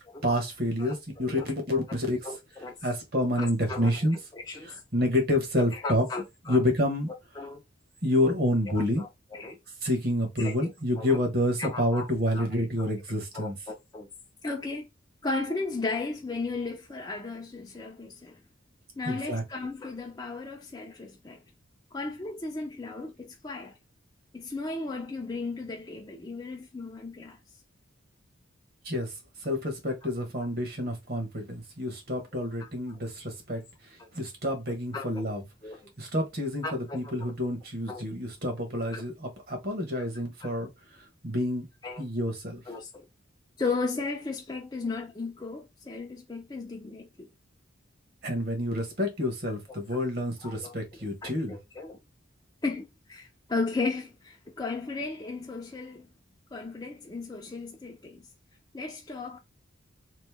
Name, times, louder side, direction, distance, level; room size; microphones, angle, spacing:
voice 1, 0.2-2.2 2.8-4.2 4.6-6.0 6.5-7.1 8.0-9.0 9.8-13.5 19.0-19.4 28.8-29.1 29.4-33.6 34.1-35.4 36.0-40.7 41.2-41.7 42.0-42.6 48.2-51.6, left 1 dB, 50° right, 1.2 m, -28 dB
voice 2, 0.8-1.5 2.2-2.7 3.4-4.7 5.7-6.6 7.4-7.6 8.7-9.6 10.4-11.2 11.6-12.1 12.3-12.5 12.8-12.9 13.3-14.1 14.4-14.9 15.2-18.4 19.0-21.4 21.9-23.7 24.3-27.4 32.6-32.7 34.0-34.1 34.9-35.3 35.6-35.9 36.6-37.1 37.9-38.1 38.9-39.0 40.4-40.5 41.8-42.0 42.7-43.1 43.6-47.3 49.9-50.0 50.4-50.8 51.2-52.0 52.6-56.1 56.5-58.2 58.7-59.4, left 3 dB, 20° left, 0.5 m, -35 dB
3.0 x 2.7 x 3.4 m
head